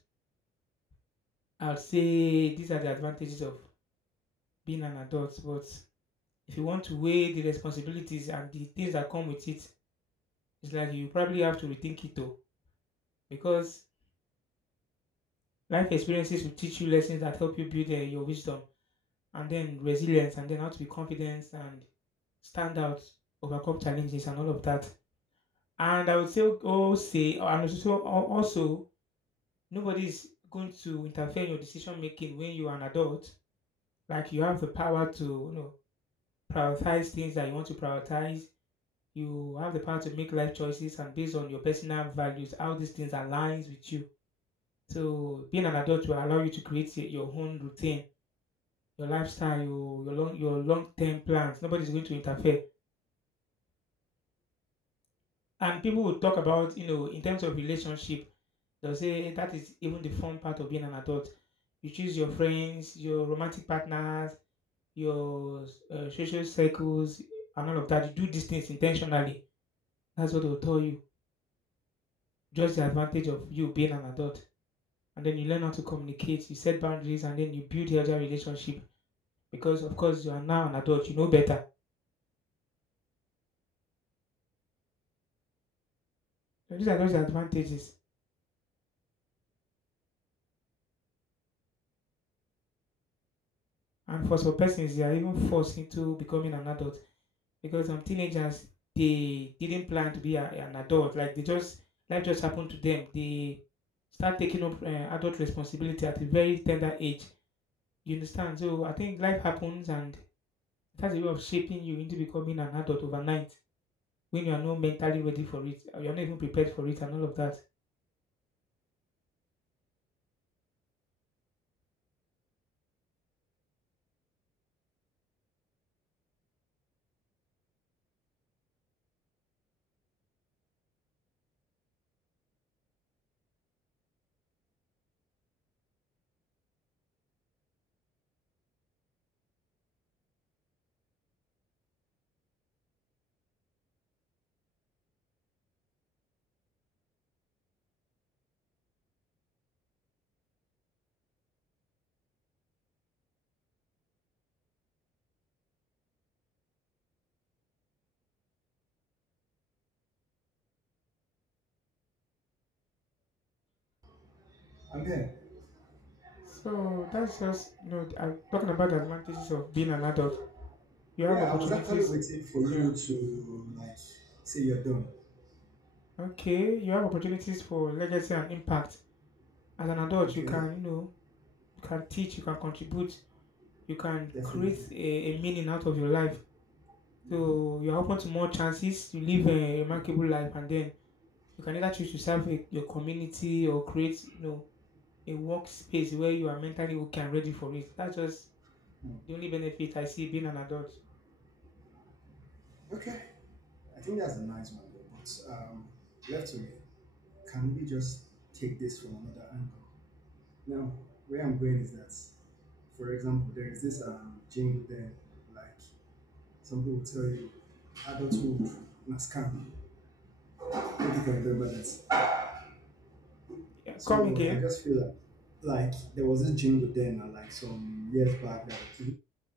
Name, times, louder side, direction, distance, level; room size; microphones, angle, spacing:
voice 1, 1.6-3.5 4.7-5.8 6.5-9.7 10.6-12.3 13.4-13.8 15.7-18.6 19.3-21.8 22.5-23.1 23.4-24.9 25.8-28.8 29.7-33.2 34.1-35.7 36.5-38.4 39.2-44.0 44.9-48.0 49.0-52.6 55.6-58.2 58.8-61.2 61.8-64.3 65.0-69.3 70.2-71.0 72.5-74.3 75.2-78.8 79.6-81.6 86.7-87.9 94.1-96.9 97.6-98.7 99.0-101.8 102.1-103.6 104.2-107.3 108.1-110.2 111.0-113.4 114.3-117.5 166.5-170.4 171.2-172.1 172.7-172.9 176.2-178.8 179.8-181.1 181.8-183.2 184.0-186.4 187.3-190.9 191.6-194.6 195.3-198.4 199.3-200.8 223.9-224.6, left 4 dB, 35° left, 2.5 m, -31 dB
voice 2, 164.9-165.6 166.4-166.6 166.9-167.4 171.2-174.2 174.5-175.2 180.4-180.6 184.3-184.7 187.2-187.6 199.0-199.2 202.9-203.3 203.9-205.9 206.2-206.8 207.4-208.1 208.5-209.7 210.7-211.0 211.3-212.2 213.0-215.1 215.5-215.7 216.7-217.5 217.9-219.7 220.6-222.7 223.5-223.7 224.0-225.1 225.6-229.1, right 2 dB, 20° right, 4.7 m, -33 dB
9.3 x 9.1 x 3.0 m
cardioid pair, 110°, 17 cm